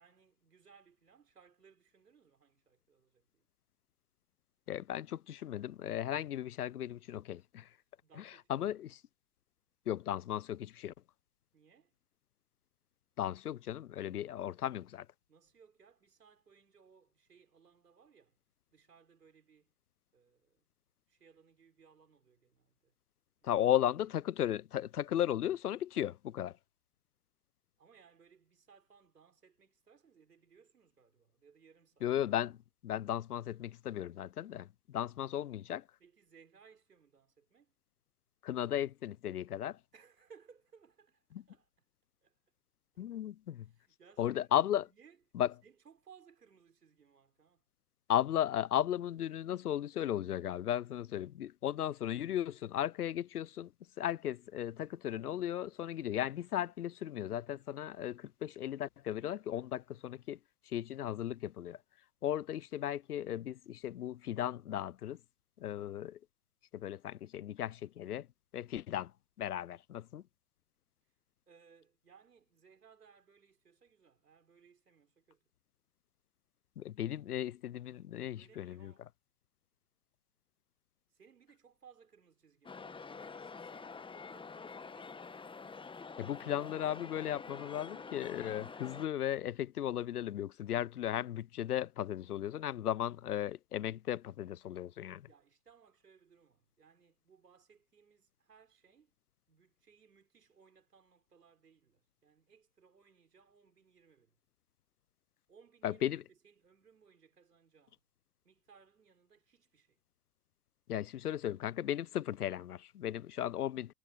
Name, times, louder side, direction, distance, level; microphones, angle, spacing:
voice 1, 0.0-3.5 8.0-9.0 11.5-12.0 15.3-18.4 18.7-19.7 20.1-20.7 21.1-22.9 23.4-23.8 27.8-32.1 36.0-37.8 39.9-41.7 42.2-42.4 43.6-44.5 44.9-45.2 45.6-47.6 71.0-71.1 71.5-75.5 78.4-79.1 81.1-85.5 95.3-99.1 99.5-104.4 105.5-108.0 108.4-110.0, right 6 dB, 80° right, 6.4 m, -64 dB
voice 2, 4.7-7.7 8.5-9.0 9.9-10.9 13.2-15.1 23.4-26.6 32.0-32.6 32.8-35.8 38.4-39.8 41.3-41.4 43.0-43.7 44.2-44.9 45.3-45.5 48.1-53.7 54.0-60.4 60.7-61.8 62.2-65.2 65.6-66.2 66.7-68.3 68.5-69.1 69.4-70.2 76.8-78.9 86.2-95.2 105.8-106.2 110.9-113.9, left 11 dB, 70° left, 0.9 m, -36 dB
sound 1, 82.6-89.1, left 4 dB, 10° left, 1.6 m, -47 dB
figure-of-eight pair, 90°, 47 cm